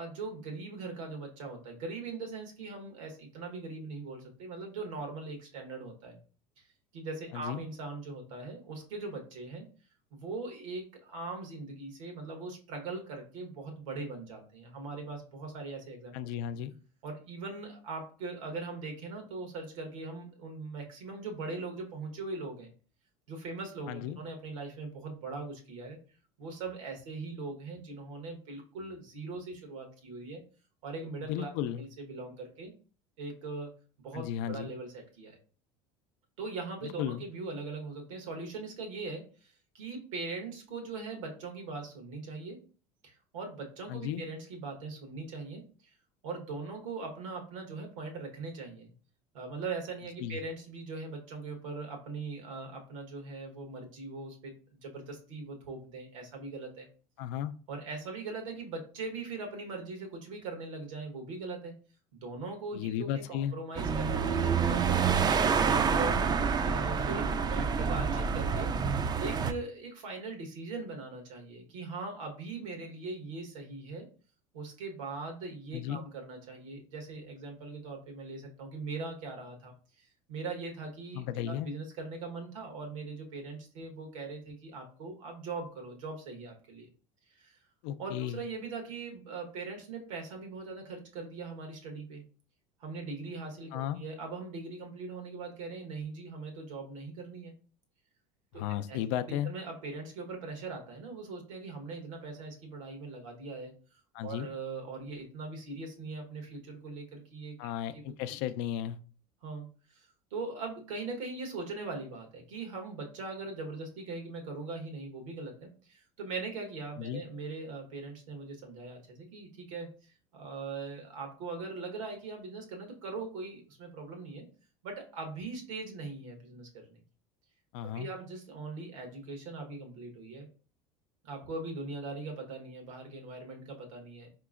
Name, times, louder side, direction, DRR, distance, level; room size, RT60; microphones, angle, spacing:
voice 1, 0.0-6.2 6.6-6.7 6.9-9.7 10.1-16.1 17.0-22.7 23.3-26.0 26.4-30.4 30.8-31.5 31.8-32.7 33.2-33.7 34.0-35.4 36.4-42.6 43.0-45.9 46.2-48.9 49.3-56.9 57.7-61.7 62.2-66.2 66.6-68.7 69.2-74.1 74.5-86.9 87.3-87.6 88.0-92.2 92.8-97.5 98.5-99.0 99.3-107.5 109.4-124.4 124.8-127.0 127.9-130.5 131.2-134.3, right 3 dB, 85° right, 2 dB, 1.1 m, -41 dB
voice 2, 7.3-7.7 16.1-16.7 23.9-24.2 31.2-31.9 34.1-34.7 36.8-37.2 43.9-44.2 50.2-50.4 57.2-57.5 62.7-63.5 75.7-76.0 81.1-81.7 87.8-88.4 93.7-94.0 98.5-99.5 104.1-104.5 107.6-109.0 117.0-117.2 127.7-128.1, left 11 dB, 70° left, 12 dB, 0.4 m, -34 dB
sound 1, 63.8-69.5, right 6 dB, 25° right, 0.4 m, -28 dB
4.8 x 2.9 x 2.4 m, 0.40 s
hypercardioid pair, 85°, 16 cm